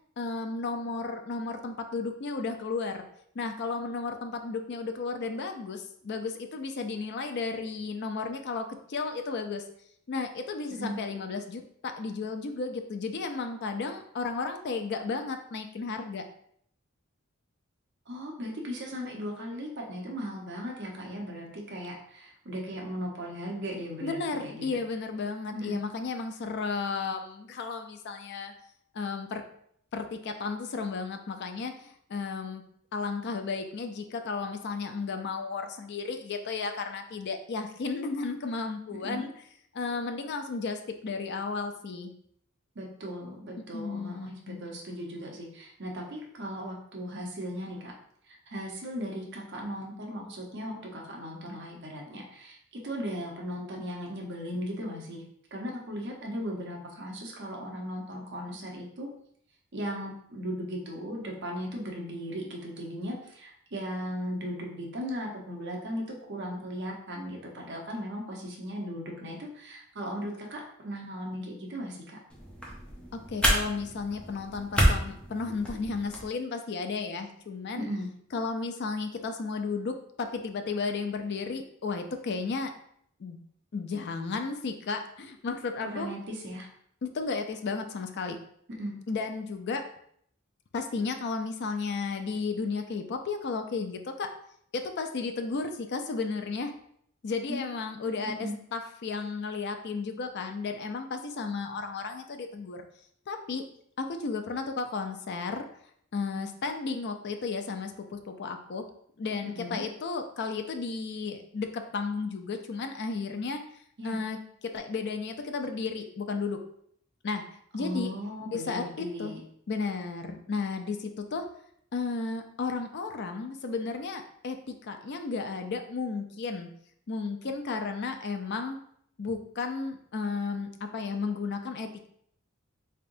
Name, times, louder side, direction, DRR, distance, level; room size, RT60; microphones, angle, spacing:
voice 1, 0.2-3.1 3.4-9.6 10.1-16.2 24.0-28.5 28.9-29.4 29.9-32.6 32.9-39.3 39.7-42.1 43.7-44.6 73.3-77.9 78.3-82.7 83.2-83.4 83.7-86.1 87.0-88.4 89.1-89.8 90.7-94.3 94.7-96.7 97.2-102.9 103.3-103.6 104.0-105.6 106.1-108.8 109.2-113.6 114.0-114.4 114.7-116.6 117.2-117.4 117.7-118.1 118.5-119.3 119.7-121.4 121.9-126.7 127.1-128.8 129.2-132.1, left 4 dB, 55° left, 6 dB, 0.4 m, -33 dB
voice 2, 10.7-11.0 18.1-24.8 25.5-25.8 39.0-39.3 42.7-47.9 48.3-55.2 55.5-59.1 59.7-72.0 77.8-78.1 85.8-86.7 88.8-89.0 97.5-97.7 98.2-98.5 109.4-109.8 114.0-114.2 117.8-119.4, equal, 55° right, -1 dB, 0.9 m, -37 dB
sound 1, 72.3-76.3, equal, 5° left, 0.7 m, -29 dB
3.7 x 3.4 x 2.6 m, 0.67 s
head